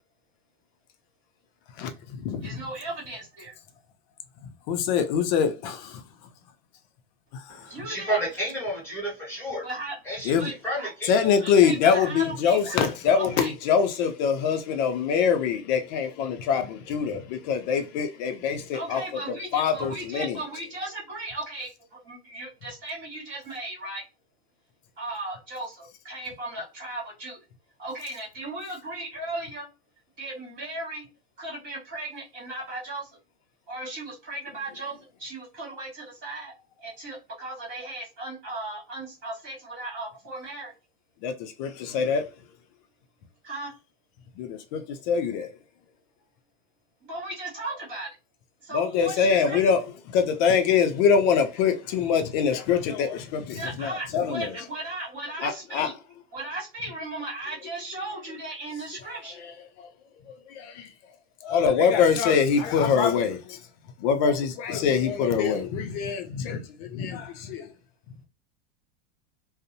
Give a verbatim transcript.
Who said? Who said? She from the kingdom of Judah for sure. And she from the technically, that would be Joseph. That would be Joseph, the husband of Mary, that came from the tribe of Judah, because they they based it okay, off of the father's just, lineage. But we just agree. Okay, you, the statement you just made, right? Uh, Joseph came from the tribe of Judah. Okay, now did we agree earlier that Mary could have been pregnant and not by Joseph? Or if she was pregnant by Joseph, she was put away to the side until because of they had un, uh, un, uh, sex without uh, before marriage. Does the scriptures say that? Huh? Do the scriptures tell you that? But we just talked about it. So don't they saying we don't? Because the thing is, we don't want to put too much in the scripture that the scripture is not telling what, us. What I what I, I speak, I, what I speak. Remember, I just showed you that in the scripture. Hold on, what verse said he put her away? What verse he said he put her away?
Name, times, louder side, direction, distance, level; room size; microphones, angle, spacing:
voice 1, 1.8-2.6 4.4-6.0 7.3-7.7 10.2-10.5 11.0-19.0 19.5-20.4 41.2-42.3 44.4-45.5 48.7-49.8 50.1-54.5 55.4-55.9 59.4-59.5 59.8-59.9 60.3-60.9 61.4-63.6 64.0-67.7, left 6 dB, 45° left, 0.4 m, -24 dB
voice 2, 2.4-3.5 7.7-8.2 9.6-10.0 10.4-10.9 11.4-13.5 18.7-24.0 25.0-27.4 27.8-29.7 30.2-31.1 31.4-33.2 33.7-36.5 36.8-40.7 43.4-43.7 47.0-48.1 48.6-49.7 53.5-55.9 56.3-59.4, right 2 dB, 35° right, 1.5 m, -36 dB
voice 3, 7.9-9.6 10.1-10.3 10.6-11.1, right 1 dB, 5° left, 1.0 m, -30 dB
2.5 x 2.0 x 2.6 m
supercardioid pair, 145°, 32 cm